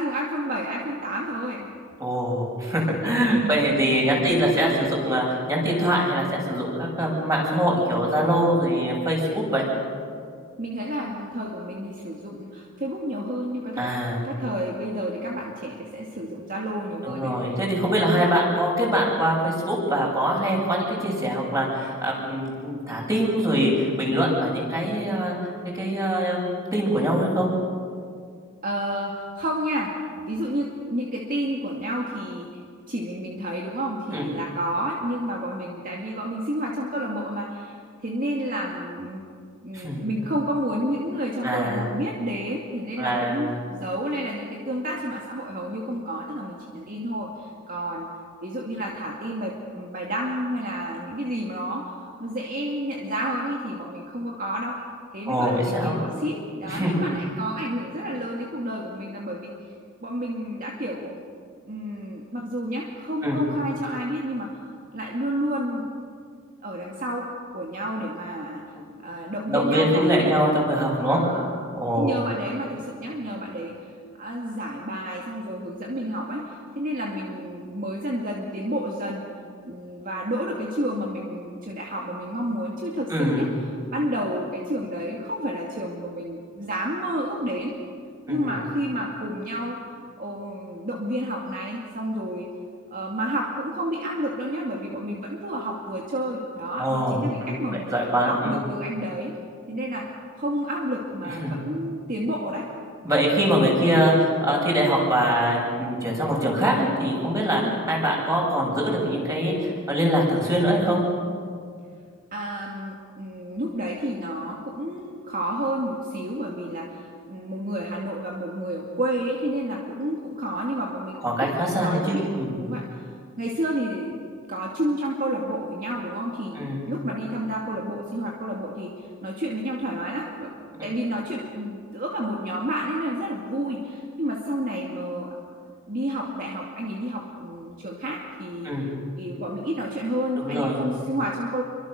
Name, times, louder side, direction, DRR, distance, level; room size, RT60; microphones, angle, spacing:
voice 1, 0.0-1.7 3.3-3.6 4.2-4.6 10.6-13.9 14.2-17.6 17.9-18.2 28.6-29.9 30.3-32.6 32.9-39.2 39.6-48.1 48.4-54.8 55.1-59.5 60.0-61.1 61.7-64.5 64.9-65.9 66.6-67.3 67.5-68.6 69.0-70.4 71.1-71.5 72.0-73.7 74.2-79.2 79.6-83.5 83.9-87.7 88.3-92.5 92.9-97.9 98.2-99.3 99.7-100.1 100.4-102.7 107.6-107.8 112.3-121.5 121.8-122.3 122.5-122.9 123.4-124.1 124.5-130.6 130.8-135.3 135.9-138.7 139.1-141.6, equal, 45° right, -1 dB, 2.4 m, -30 dB
voice 2, 2.0-9.7 13.8-14.2 17.0-25.4 25.7-27.5 34.1-34.2 39.7-40.0 41.4-41.9 43.0-43.4 55.3-56.0 56.6-57.0 63.2-63.4 68.8-68.9 69.5-71.2 71.8-72.1 83.1-83.5 88.3-88.5 96.8-98.6 101.4-101.6 103.0-111.0 121.2-122.5 126.6-126.8 138.6-139.0 140.4-140.8, equal, 15° right, -2 dB, 7.3 m, -23 dB
27.5 x 24.5 x 6.6 m, 2.2 s
head